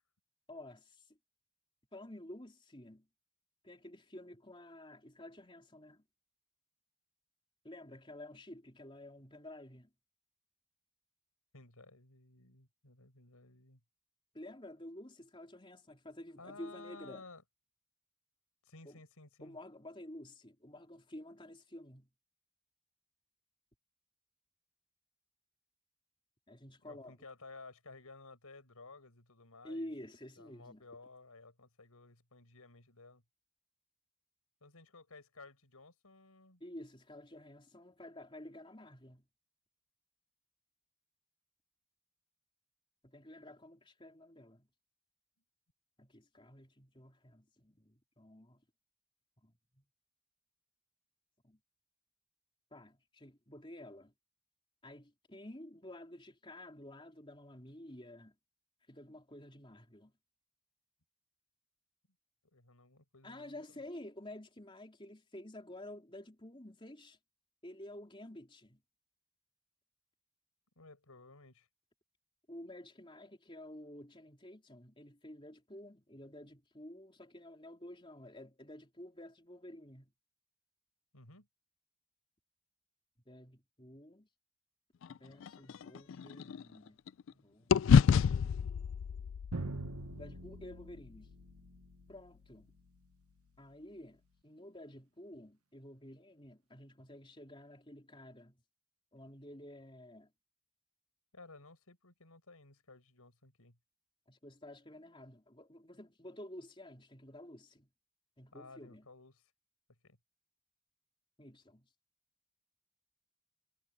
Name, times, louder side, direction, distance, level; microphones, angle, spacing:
voice 1, 0.5-1.2 1.9-3.1 3.6-6.0 7.6-9.9 14.3-17.2 18.8-19.0 19.4-22.1 26.5-27.1 29.6-30.8 36.6-39.3 43.0-44.7 46.0-48.6 49.4-49.8 51.4-51.6 52.7-54.1 54.8-58.4 58.9-60.1 63.2-67.2 67.6-68.8 72.5-80.1 83.3-84.3 85.1-87.0 87.3-88.5 90.1-91.3 92.1-92.7 93.6-98.6 99.1-100.3 104.3-107.9 108.4-109.1 111.4-111.9, left 1 dB, 20° left, 3.8 m, -51 dB
voice 2, 11.5-13.8 16.4-17.4 18.6-19.6 26.8-29.9 30.4-33.2 34.6-36.6 62.5-63.6 70.8-71.7 81.1-81.5 101.3-103.8 108.5-109.4 110.0-110.2, left 3 dB, 90° left, 5.4 m, -55 dB
sound 1, 85.0-87.3 87.7-91.9, left 7 dB, 60° left, 0.3 m, -30 dB
Drum, 89.5-93.0, right 3 dB, 80° right, 1.2 m, -45 dB
head